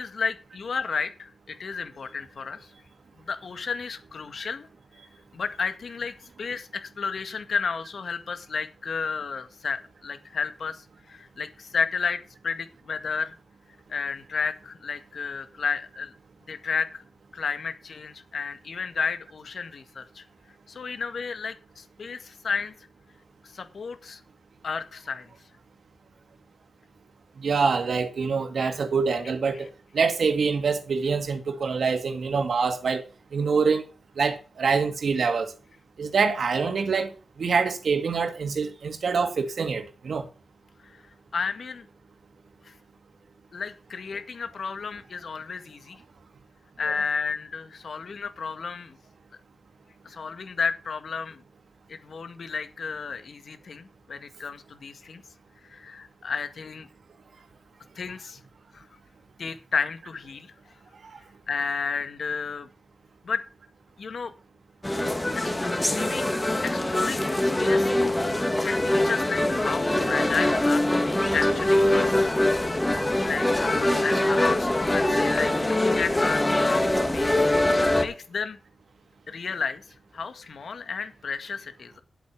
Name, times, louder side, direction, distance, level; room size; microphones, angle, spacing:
voice 1, 0.0-2.7 3.2-4.7 5.3-13.3 13.9-16.1 16.5-17.0 17.3-20.3 20.7-22.7 23.4-24.2 24.6-25.3 28.6-28.7 29.5-29.6 40.8-41.0 41.3-41.9 42.7-42.8 43.5-46.0 46.8-49.0 50.0-51.4 51.9-55.2 55.7-56.9 58.0-58.4 58.7-58.9 59.4-60.5 61.5-62.7 63.2-63.4 64.0-64.3 65.1-66.3 66.6-67.9 68.6-70.9 71.3-72.4 72.9-77.4 78.0-78.6 79.3-79.8 80.1-82.0, left 5 dB, 70° left, 1.8 m, -32 dB
voice 2, 27.4-29.7 29.9-33.0 33.3-33.8 34.2-35.5 36.0-37.1 37.4-40.3 46.8-47.0 61.0-61.2, right 5 dB, 75° right, 2.1 m, -25 dB
sound 1, 64.8-78.1, left 1 dB, 15° left, 2.1 m, -23 dB
11.5 x 8.5 x 6.1 m
wide cardioid pair, 100°, 0 cm